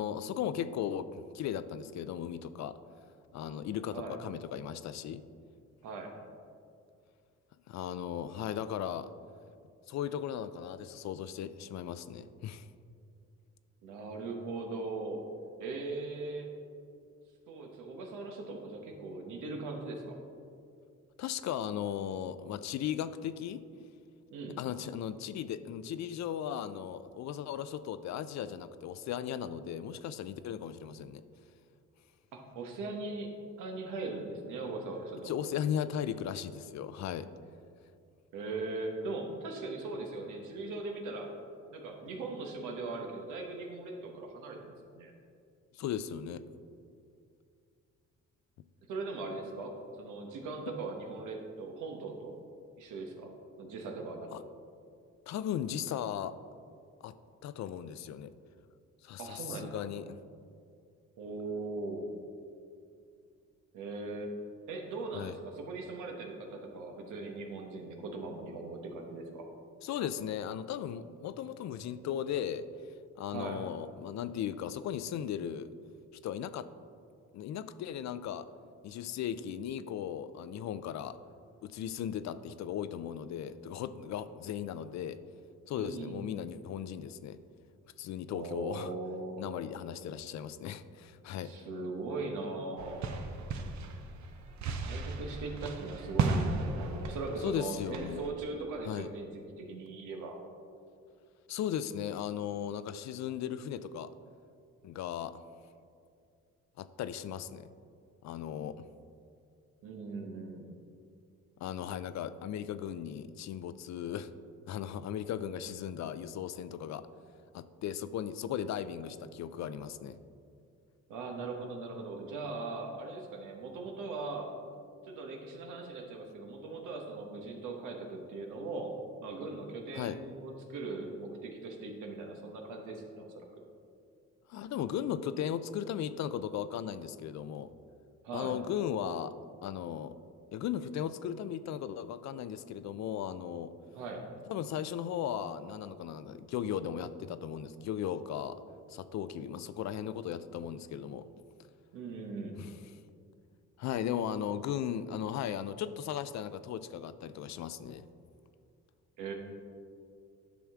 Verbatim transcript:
そこも結構綺麗だったんですけれども、海とかあのイルカとかカメとかいましたし、はい。あのはい、だからそういうところなのかなって想像してしまいますね。なるほど。えー、そうです。小笠原諸島もじゃあ結構似てる感じですか？確かあの、まあ、地理学的うん。あのちあの地理で地理上はあの小笠原諸島ってアジアじゃなくてオセアニアなので、もしかしたら似てるのかもしれませんね。あ、オセアニアに入るんですね、小笠原諸島。一応オセアニア大陸らしいですよ。はい。えー、でも確かにそうですよね。地理上で見たら、なんか日本の島ではあるけど、だいぶ日本列島から離れてますよね。そうですよね。それでもあれですか、その時間とかは日本列島、本島と一緒ですか？時差とかはなあ、く。多分時差あったと思うんですよね。さ、あ、さそうなんや。すがに。おお。えー、え、どうなんはい。ですか、そこに住まれてる方とかは普通に日本人で言葉も日本語って感じですか？そうですね。あの、多分、もともと無人島で、あはの、まあ、なんていうか、そこに住んでる人はいなかっ、いなくて、で、なんか、にじゅっ世紀に、こう、あ日本から移り住んでたって人が多いと思うので、とか、ほが全員なので、そうい。うですね。もうみんな日ん。本人ですね。普通に東京を おなまりで話してらっしゃいますね。はい。ー、すごいなぁ。開国していったっていうのはすごいですね。おそらくそうそですよ。の戦争中とかですよはい。ね、時期的に言えば。そうですね。あの、なんか沈んでる船とかがあったりしますね。あの、うん。あの、はい、なんかアメリカ軍に沈没、あの、アメリカ軍が沈んだ輸送船とかがあって、そこに、そこでダイビングした記憶がありますね。ああ、なるほど、なるほど。じゃあ、あれですかね、もともとは、ちょっと歴史の話になっちゃいますけど、もともとはその無人島開拓っていうのも、まあ、軍の拠はい。点を作る目的として行ったみたいな、そんな感じですよね、おそらく。あ、でも軍の拠点を作るために行ったのかどうかわかんないんですけれども、あの、は軍は、あの、いや、軍の拠点を作るために行ったのかどうかわかんないんですけれども、あの、い、はい。多分最初の方は何なのかな、なんか漁業でもやってたと思うんです。漁業か、サトウキビ、まあ、そこら辺のことをやってたと思うんですけれども。うん、うん、はい、でも、あの、軍、あの、はい、あの、ちょっと探したらなんか統治下があったりとかしますね。え、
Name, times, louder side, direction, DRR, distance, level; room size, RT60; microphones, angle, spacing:
voice 1, 0.0-2.8 3.3-5.2 7.7-9.1 9.9-12.7 21.2-23.6 24.6-31.2 35.2-37.3 45.7-46.4 54.3-54.4 55.3-56.4 57.0-57.1 57.4-58.3 59.0-60.2 65.1-65.4 69.8-72.6 73.2-75.7 76.2-76.7 77.3-78.5 78.8-81.2 81.6-85.2 85.7-87.4 88.0-88.9 89.4-91.5 97.4-98.2 98.9-99.1 101.5-104.1 104.8-105.4 106.8-107.7 108.2-108.9 111.6-114.3 114.7-117.1 117.5-120.2 129.9-130.2 134.5-137.7 138.3-139.3 139.6-140.1 140.5-143.7 144.5-148.6 148.9-151.3 153.8-158.0, left 9 dB, 65° left, 13 dB, 0.5 m, -37 dB
voice 2, 5.8-6.1 13.8-15.3 15.6-16.5 17.5-20.2 24.3-24.6 32.3-35.4 38.3-41.3 41.7-45.1 48.9-52.4 52.8-53.3 53.6-54.3 59.2-59.7 61.2-62.1 63.7-64.3 64.7-69.4 73.3-73.6 85.8-86.3 88.3-89.4 91.4-93.2 94.7-100.4 109.8-110.7 121.1-124.5 125.1-128.9 129.2-133.5 138.2-138.6 143.9-144.2 151.9-152.6 159.2-159.3, right 3 dB, 90° right, 2 dB, 1.2 m, -40 dB
sound 1, 92.8-98.3, right 4 dB, 70° right, 0.8 m, -35 dB
10.5 x 6.0 x 3.6 m, 2.4 s
cardioid pair, 90°, 30 cm